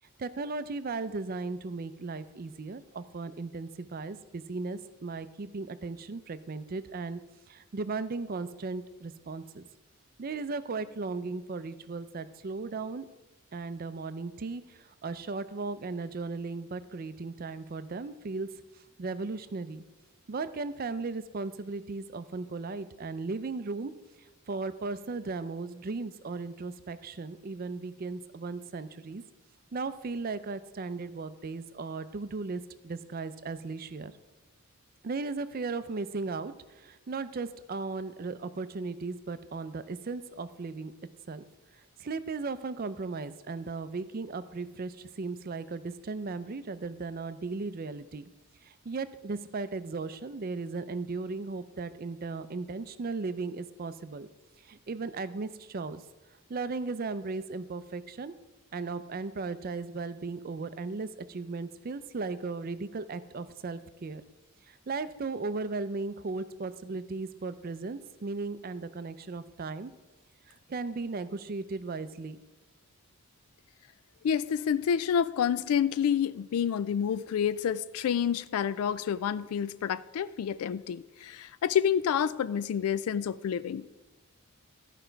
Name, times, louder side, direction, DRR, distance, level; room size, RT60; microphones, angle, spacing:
voice 1, 0.0-7.2 7.5-9.7 10.2-13.1 13.5-18.5 19.0-19.8 20.3-23.9 24.5-29.2 29.7-34.1 35.0-40.9 41.3-41.4 42.0-48.2 48.6-54.3 54.6-56.0 56.5-58.3 58.7-64.2 64.7-69.9 70.5-72.4, right 3 dB, 45° right, 13 dB, 0.4 m, -36 dB
voice 2, 74.2-84.0, left 8 dB, 85° left, 16 dB, 0.3 m, -28 dB
13.5 x 4.9 x 4.5 m, 1.1 s
head